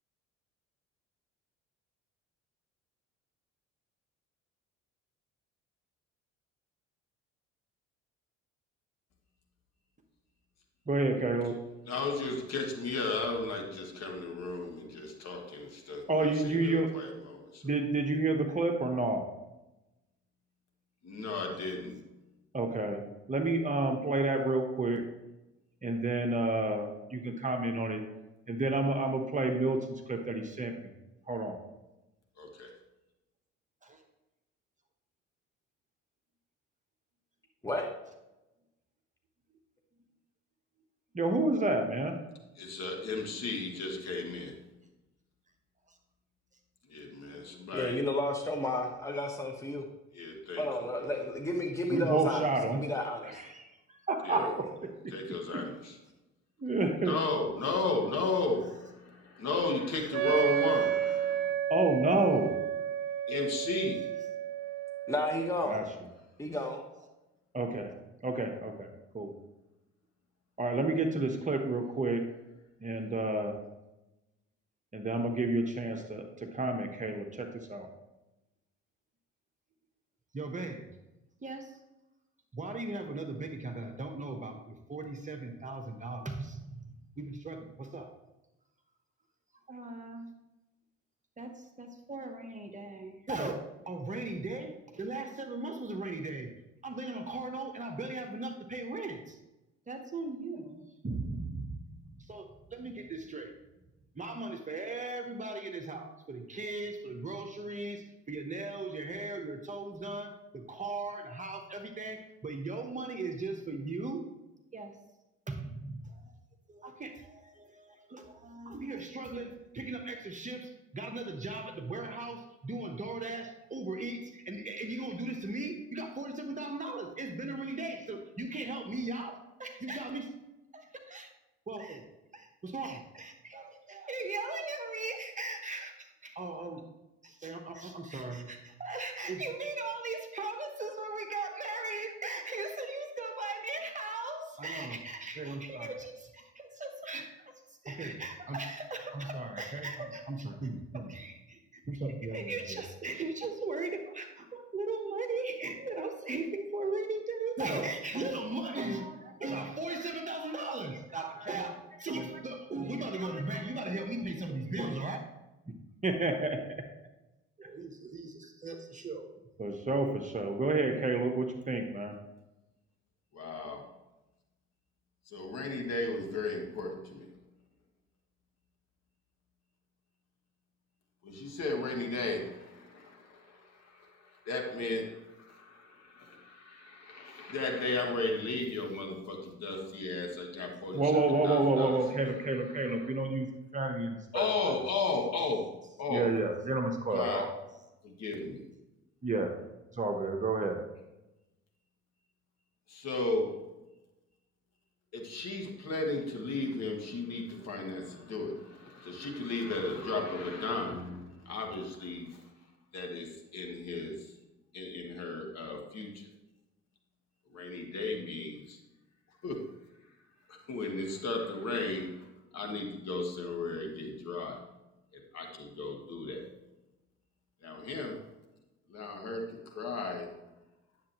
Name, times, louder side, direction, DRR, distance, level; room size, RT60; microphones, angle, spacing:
voice 1, 10.9-11.5 16.1-17.0 17.6-19.2 22.5-23.0 23.3-25.0 25.8-28.0 28.5-30.9 31.3-31.6 41.1-42.1 51.9-52.8 53.2-53.7 54.1-54.9 56.6-57.2 61.7-62.5 65.7-65.8 67.5-67.9 68.2-69.3 70.6-72.2 72.8-73.6 74.9-77.9 80.3-80.8 81.4-81.6 82.5-86.8 87.2-88.1 89.7-90.3 91.4-91.5 91.8-93.5 93.9-94.7 95.0-96.5 96.8-99.2 99.9-101.7 102.3-102.4 102.7-103.5 104.2-108.0 108.3-114.2 114.7-114.9 115.5-115.9 116.8-130.3 130.7-131.3 131.7-132.0 132.6-135.9 136.2-136.8 137.4-146.1 146.6-147.3 147.8-151.3 151.9-165.2 166.0-166.6 167.7-168.3 168.6-168.7 169.0-169.2 169.6-172.1 190.9-193.5 193.7-194.7 196.1-197.5 199.2-199.5 200.0-200.8, right 2 dB, 20° right, 4 dB, 1.1 m, -34 dB
voice 2, 11.9-17.6 21.0-22.0 32.4-32.7 42.6-44.5 46.9-48.0 50.1-50.6 51.0-51.1 54.2-54.5 55.1-56.0 57.0-61.5 63.3-64.0 173.3-173.8 175.3-177.3 181.2-192.4 194.3-195.7 196.0-196.3 197.1-197.5 198.0-198.6 202.9-203.5 205.1-212.5 212.9-214.3 214.7-216.3 217.5-218.8 219.4-219.6 220.5-224.6 225.1-226.5 227.6-228.2 228.9-230.3, left 3 dB, 45° left, 2 dB, 1.8 m, -35 dB
voice 3, 47.7-49.8 50.6-53.4 54.3-54.6 65.1-65.8 66.4-66.8, left 1 dB, 10° left, 3 dB, 1.2 m, -32 dB
Wind instrument woodwind instrument, 60.1-65.8, right 10 dB, 55° right, 1.0 m, -32 dB
10.0 x 7.3 x 3.1 m, 0.97 s
figure-of-eight pair, 50°, 37 cm